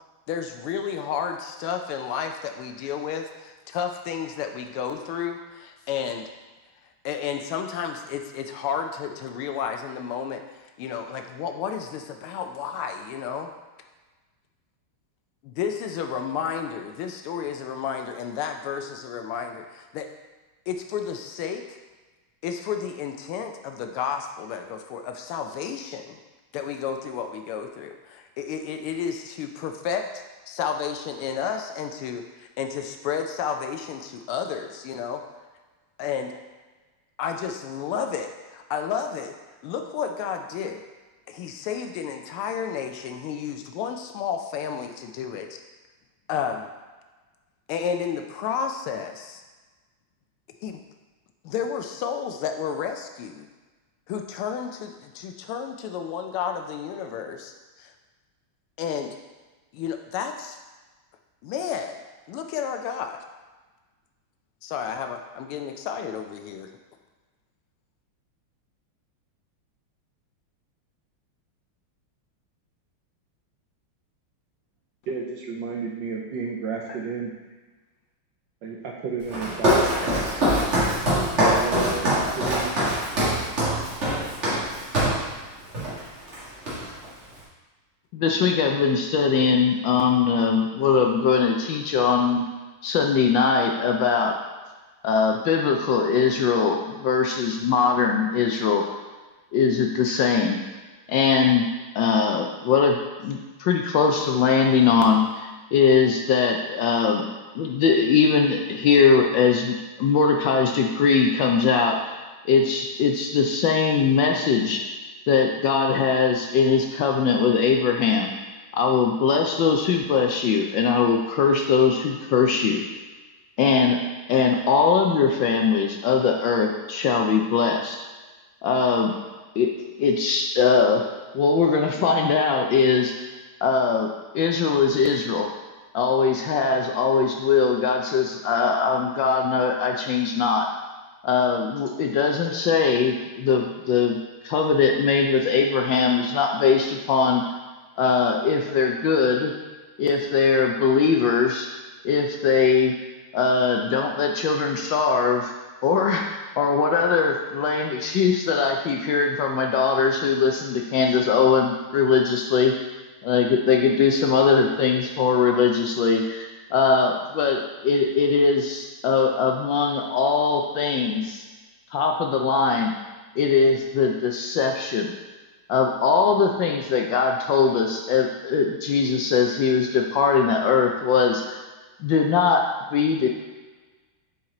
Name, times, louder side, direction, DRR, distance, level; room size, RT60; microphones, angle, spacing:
voice 1, 0.3-6.3 7.0-13.5 15.4-20.1 20.7-21.8 22.4-26.2 26.5-35.2 36.0-36.3 37.2-39.3 39.6-40.8 41.3-45.6 46.3-46.7 47.7-49.4 50.6-50.8 51.4-53.5 54.1-57.5 57.8-57.9 58.8-59.1 59.7-60.6 61.4-62.0 62.3-63.2 64.6-66.7, left 7 dB, 90° left, 6 dB, 1.5 m, -31 dB
voice 2, 75.1-77.3 78.6-79.8 81.5-82.7 88.4-88.6, right 5 dB, 70° right, 0 dB, 1.3 m, -31 dB
Walk footsteps, 79.3-85.3 85.7-86.0 86.3-87.1, equal, 35° right, 1.9 m, -23 dB
voice 3, 88.1-92.4 92.8-94.3 95.0-98.8 99.5-100.6 101.1-101.7 101.9-103.0 103.2-107.3 107.5-112.2 112.4-114.8 115.3-118.3 118.7-122.8 123.6-124.0 124.3-128.0 128.6-129.2 129.6-131.1 131.3-133.3 133.6-134.1 134.3-135.5 135.9-140.7 141.2-147.4 148.0-149.5 150.0-151.7 152.0-152.9 153.3-155.5 155.8-162.9 163.2-171.4 171.9-172.9 173.4-175.2 175.7-181.6 182.0-183.3, left 6 dB, 75° left, 2 dB, 1.2 m, -21 dB
7.1 x 4.6 x 3.7 m, 1.3 s
omnidirectional pair, 2.4 m